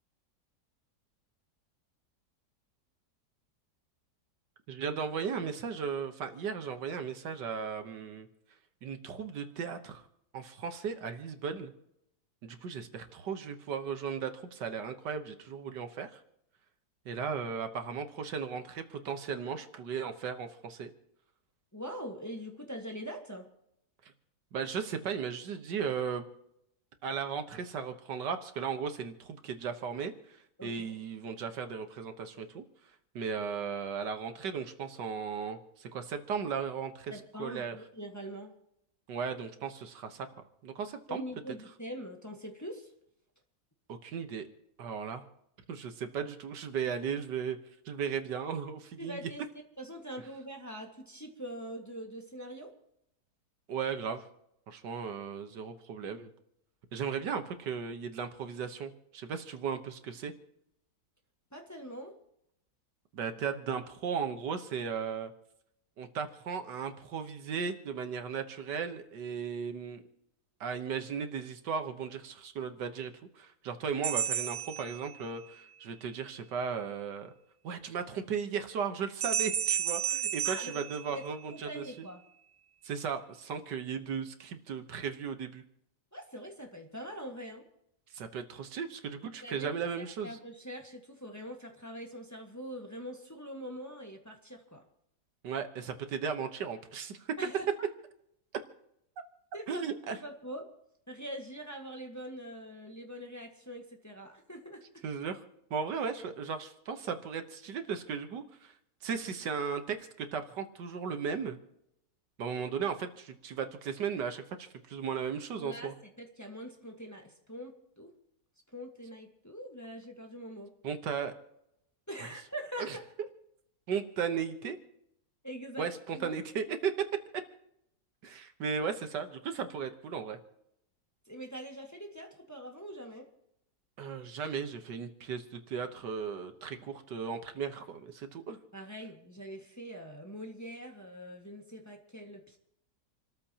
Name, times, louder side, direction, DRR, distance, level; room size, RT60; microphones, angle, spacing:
voice 1, 4.7-8.3 8.8-10.0 10.3-11.7 12.4-16.2 17.1-20.9 24.0-24.1 24.5-26.3 27.0-32.6 33.2-37.1 37.4-37.8 39.1-40.3 40.6-41.2 43.9-44.5 44.8-45.2 45.7-47.6 47.9-49.2 53.7-54.3 54.7-56.3 56.9-60.3 63.1-65.3 66.0-70.0 70.6-77.3 77.6-82.1 82.8-85.6 88.1-90.4 95.4-97.2 99.7-100.2 105.0-105.4 105.7-108.7 109.0-111.6 112.4-115.9 120.8-121.4 122.2-122.3 122.8-123.0 123.9-124.8 125.8-126.9 128.2-130.4 134.0-138.6, right 6 dB, 80° right, 8 dB, 1.8 m, -36 dB
voice 2, 21.7-23.5 30.6-30.9 37.1-38.6 41.1-42.9 49.0-49.4 49.8-52.7 61.5-62.2 80.4-80.8 81.1-81.2 81.5-82.2 86.1-87.6 89.4-89.7 90.2-94.8 97.4-97.7 99.5-100.7 101.1-105.0 115.5-118.1 118.7-120.7 122.1-122.9 125.4-125.9 126.1-126.3 131.3-133.3 138.5-142.6, equal, 10° left, 2 dB, 1.5 m, -43 dB
sound 1, 74.0-75.6 79.2-81.7, right 9 dB, 60° right, 0.5 m, -33 dB
28.5 x 13.5 x 2.9 m, 0.78 s
omnidirectional pair, 1.8 m